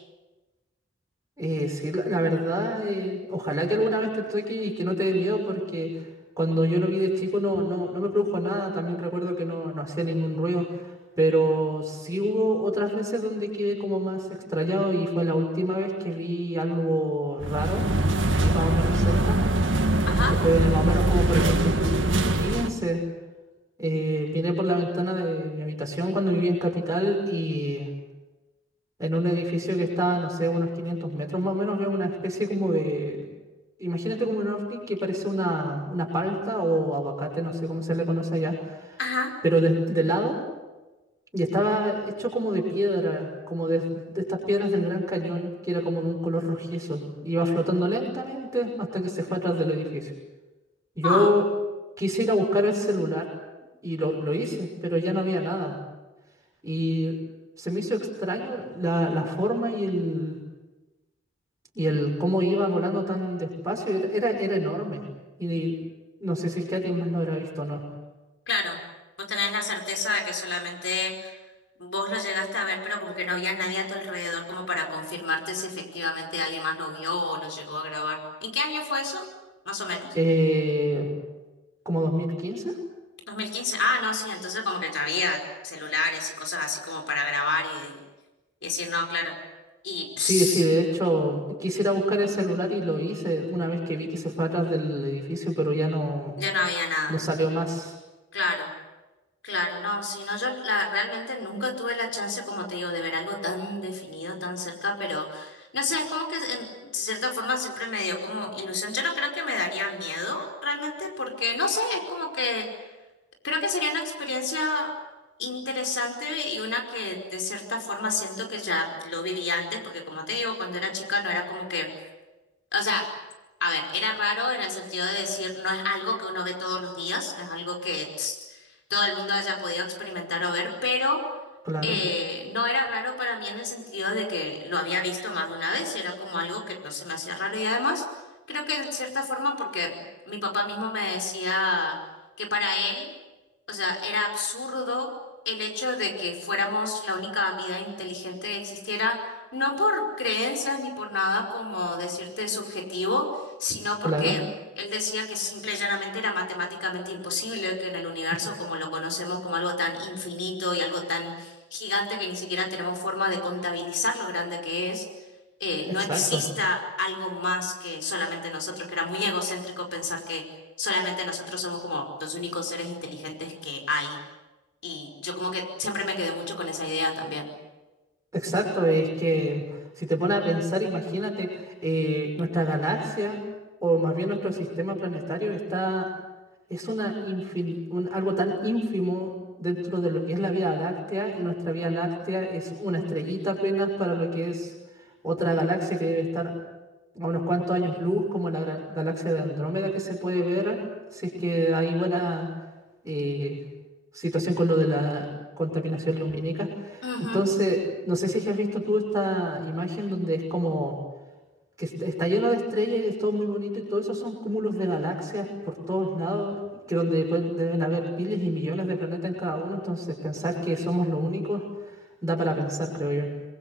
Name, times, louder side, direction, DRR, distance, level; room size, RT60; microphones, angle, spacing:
voice 1, 1.4-6.0 6.4-17.9 18.4-19.4 20.3-23.0 23.8-27.9 29.0-33.3 33.8-39.0 39.4-40.4 41.3-50.1 51.0-51.4 52.0-53.3 53.8-55.7 56.6-57.2 57.6-60.4 61.7-65.0 65.4-65.8 66.2-67.8 80.1-81.1 81.8-82.8 90.2-96.4 97.1-97.9 131.6-132.0 154.0-154.4 165.8-166.4 178.3-183.4 183.8-186.1 186.7-189.3 189.6-194.7 195.2-196.5 197.1-200.8 201.1-202.5 203.0-203.6 204.1-205.3 205.6-211.0 211.8-216.6 216.9-221.6 222.2-223.3, equal, 15° right, 1 dB, 6.2 m, -26 dB
sound 1, 17.4-22.7, right 1 dB, 90° right, 1.8 m, -23 dB
voice 2, 20.1-20.4 39.0-39.3 51.0-51.3 68.5-68.8 69.2-71.4 71.8-79.2 79.6-80.1 83.3-85.4 85.6-88.0 88.6-89.3 89.8-90.6 96.4-97.2 98.3-98.7 99.4-106.7 106.9-112.6 113.4-114.9 115.4-121.9 122.7-123.1 123.6-128.4 128.9-131.2 131.8-138.0 138.5-139.9 140.3-142.0 142.4-143.1 143.7-145.1 145.4-149.2 149.5-153.3 153.6-154.4 154.8-165.0 165.6-170.4 170.8-174.2 174.8-177.5 207.0-207.4, left 3 dB, 85° left, 3 dB, 5.1 m, -29 dB
28.5 x 22.0 x 8.3 m, 1.1 s
head